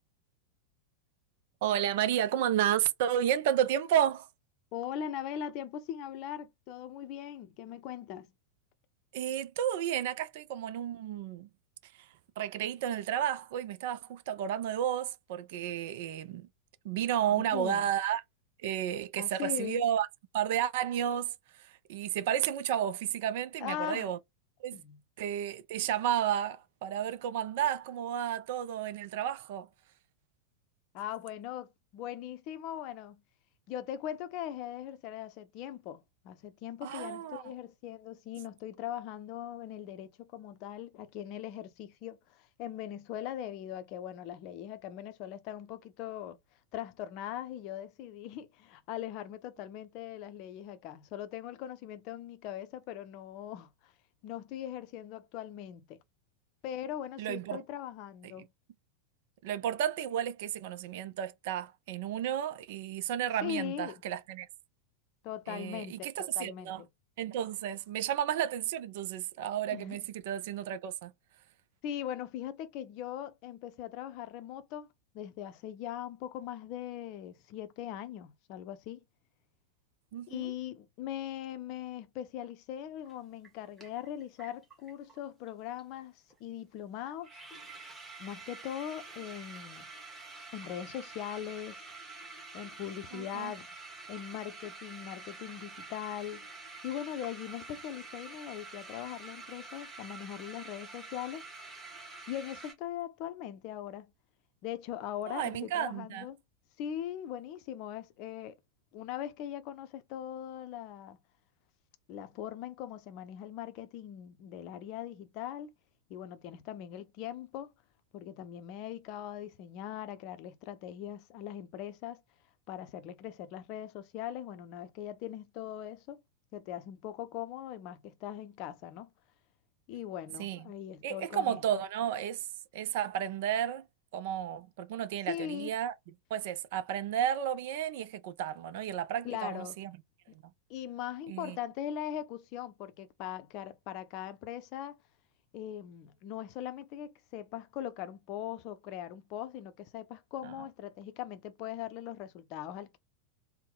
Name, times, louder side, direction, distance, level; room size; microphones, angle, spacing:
voice 1, 1.6-4.3 9.1-11.5 11.8-12.1 12.4-16.5 16.8-18.2 18.6-20.1 20.3-24.2 24.6-24.8 25.2-29.7 36.8-37.4 57.2-57.6 59.4-64.5 65.5-66.8 67.2-71.1 80.1-80.5 93.1-93.5 105.3-106.3 130.4-130.7 131.0-132.5 132.7-133.9 134.1-135.9 136.3-140.0 140.3-140.4 141.3-141.6 150.4-150.5, right 10 dB, 50° right, 0.4 m, -32 dB
voice 2, 4.7-8.3 17.5-17.8 19.2-19.8 23.6-24.1 24.7-25.0 30.9-33.2 33.7-46.4 46.7-53.9 54.2-56.0 56.6-58.5 63.4-64.0 65.2-66.9 69.7-70.0 71.8-74.9 75.1-79.0 80.3-87.3 88.2-89.9 90.5-91.9 92.5-93.7 94.1-96.5 96.8-101.4 102.3-104.1 104.6-106.4 106.8-108.6 108.9-111.2 112.1-115.7 116.1-117.7 118.1-122.2 122.7-126.2 126.5-129.1 129.9-131.6 135.3-135.7 139.2-139.8 140.3-140.4 140.7-145.0 145.5-153.0, left 11 dB, 40° left, 0.6 m, -40 dB
sound 1, 83.1-83.2 83.4-85.2 85.5-85.6 85.8-86.0 86.3-86.4 86.8-86.9 87.1-102.7, right 3 dB, 15° right, 1.3 m, -48 dB
3.6 x 2.1 x 3.9 m
figure-of-eight pair, 90°, 0 cm